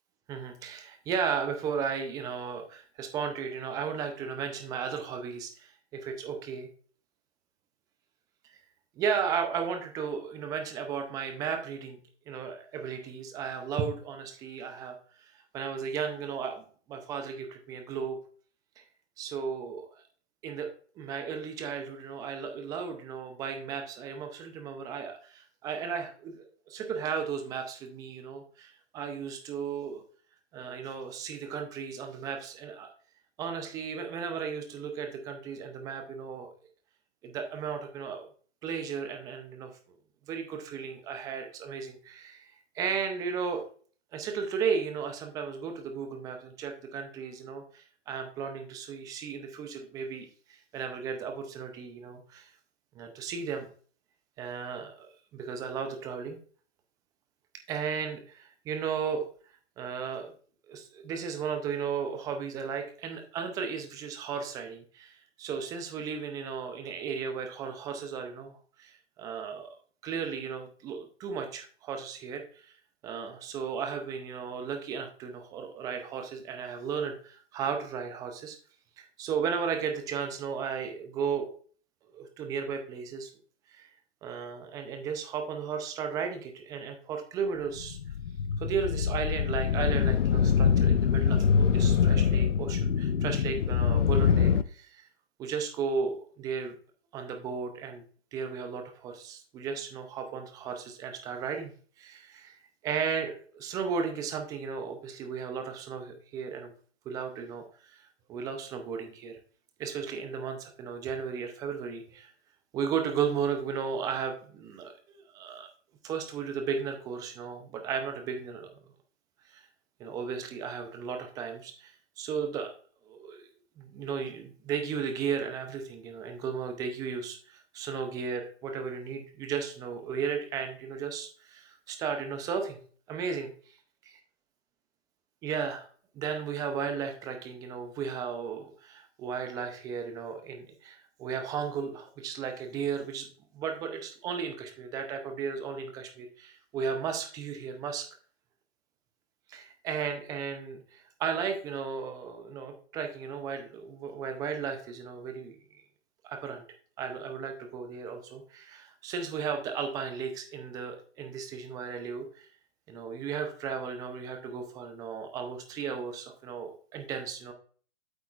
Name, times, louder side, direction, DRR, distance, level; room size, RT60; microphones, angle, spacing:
voice 1, 0.3-6.7 8.5-8.6 9.0-12.0 12.3-18.2 18.8-18.9 19.2-19.9 20.4-20.7 21.0-30.0 30.5-32.9 33.4-36.5 37.2-38.2 38.6-39.8 40.3-43.6 44.1-52.5 52.9-53.7 54.4-56.4 57.7-59.2 59.8-60.3 60.7-69.8 70.0-72.7 73.0-78.6 79.0-81.5 82.1-83.3 83.7-83.9 84.2-88.0 88.6-95.1 95.4-96.7 97.1-98.0 98.3-102.6 102.8-106.7 107.1-108.0 108.3-109.4 109.8-112.3 112.7-115.7 116.0-118.8 119.5-119.7 120.0-122.7 123.0-123.5 123.8-132.8 133.1-133.5 134.1-134.2 135.4-135.9 136.1-143.3 143.5-148.1 149.5-155.6 156.2-156.6 157.0-162.5 162.9-167.5, right 6 dB, 10° right, 6 dB, 0.5 m, -35 dB
sound 1, 87.8-94.6, left 7 dB, 80° left, 0.7 m, -24 dB
8.2 x 8.1 x 2.4 m, 0.43 s
hypercardioid pair, 140°, 37 cm